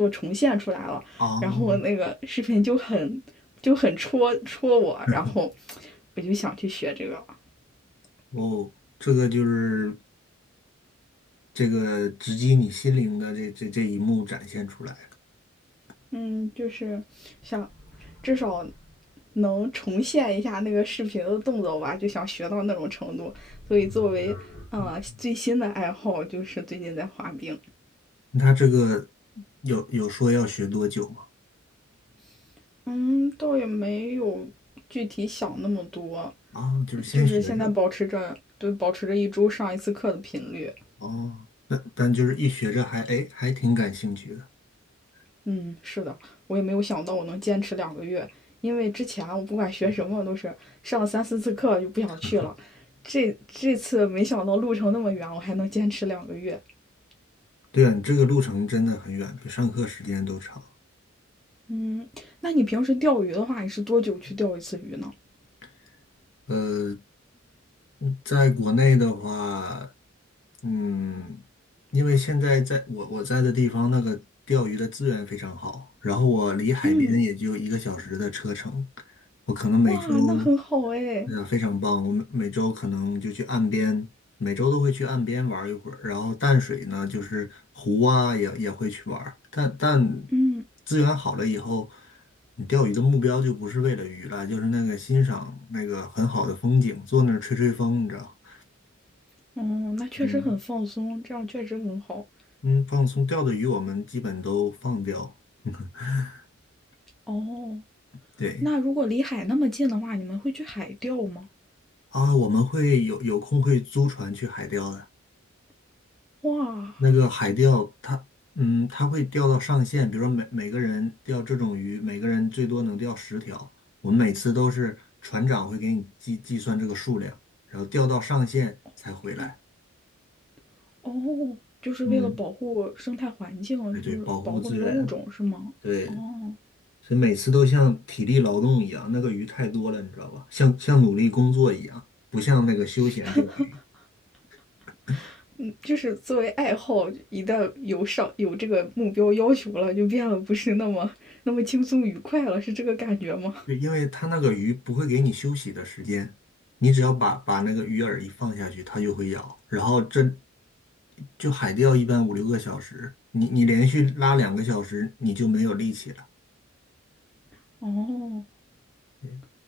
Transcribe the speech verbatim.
我重现出来了，哦、然后我那个视频就很就很戳戳我，然后我就想去学这个了。哦，这个就是这个直击你心灵的这这这一幕展现出来了。嗯，就是想至少能重现一下那个视频的动作吧，就想学到那种程度。所以作为呃最新的爱好，就是最近在滑冰。他这个有有说要学多久吗？嗯，倒也没有具体想那么多。啊，就是先就是现在保持着对保持着一周上一次课的频率。哦，但但就是一学着还哎还挺感兴趣的。嗯，是的，我也没有想到我能坚持两个月，因为之前我不管学什么都是上三四次课就不想去了，这这次没想到路程那么远，我还能坚持两个月。对啊，你这个路程真的很远，比上课时间都长。嗯，那你平时钓鱼的话，你是多久去钓一次鱼呢？呃，在国内的话，嗯，因为现在在我我在的地方那个钓鱼的资源非常好，然后我离海边嗯，也就一个小时的车程，我可能每哇，那周，很好哎。呃，非常棒，我每每周可能就去岸边，每周都会去岸边玩一会儿，然后淡水呢，就是湖啊也也会去玩儿，但但嗯资源好了以后，你钓鱼的目标就不是为了鱼了，就是那个欣赏那个很好的风景，坐那儿吹吹风，你知道。哦，那确实很嗯放松，这样确实很好。嗯，放松钓的鱼我们基本都放掉。哦，对那如果离海那么近的话，你们会去海钓吗？啊，我们会有有空会租船去海钓的。哇，那个海钓它嗯，它会钓到上限，比如说每每个人钓这种鱼，每个人最多能钓十条。我们每次都是船长会给你计计算这个数量，然后钓到上限才回来。哦，就是为了嗯，保护生态环境，对对，就是保护保护那个物资源，种是吗？对，哦，所以每次都像体力劳动一样，那个鱼太多了，你知道吧？像像努力工作一样，不像那个休闲钓鱼。嗯，就是作为爱好，一旦有上有这个目标要求了，就变得不是那么那么轻松愉快了，是这个感觉吗？对，因为它那个鱼不会给你休息的时间，你只要把把那个鱼饵一放下去，它就会咬。然后这就海钓一般五六个小时，你你连续拉两个小时，你就没有力气了。哦，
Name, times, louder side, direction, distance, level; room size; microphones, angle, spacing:
voice 1, 0.0-3.2 3.6-5.5 5.8-7.2 16.1-17.7 18.2-18.7 19.4-24.4 24.7-27.6 32.9-34.5 34.9-36.3 37.1-40.7 45.5-48.3 48.6-56.6 61.7-65.1 76.8-77.1 79.9-81.3 90.3-90.7 99.6-102.2 107.3-107.8 108.6-111.5 116.4-117.0 129.4-129.5 131.0-135.7 136.1-136.6 143.2-143.7 145.1-153.6 167.8-168.4, left 1 dB, ahead, 0.5 m, -26 dB
voice 2, 1.2-1.8 5.1-5.2 8.3-8.7 9.0-10.0 11.5-15.1 24.8-25.2 28.3-29.1 29.6-31.3 36.5-37.7 41.0-41.4 41.7-44.4 57.7-60.6 66.5-67.0 68.0-69.9 70.6-71.4 71.9-74.2 74.5-78.9 79.5-80.5 81.3-84.1 84.4-90.3 90.9-92.0 92.6-98.6 100.2-100.5 102.6-105.3 105.6-106.4 108.4-108.7 112.1-115.0 117.0-118.2 118.6-123.7 124.0-125.0 125.2-127.3 127.7-128.7 129.0-129.5 132.0-132.4 133.9-135.1 135.8-136.2 137.0-142.0 142.3-143.5 145.1-145.3 153.7-156.3 156.8-160.4 161.2-166.2 169.2-169.4, left 4 dB, 55° left, 0.8 m, -24 dB
sound 1, 17.4-19.2 22.2-22.3 23.2-25.1, left 3 dB, 25° left, 0.9 m, -44 dB
2.6 x 2.5 x 2.2 m
head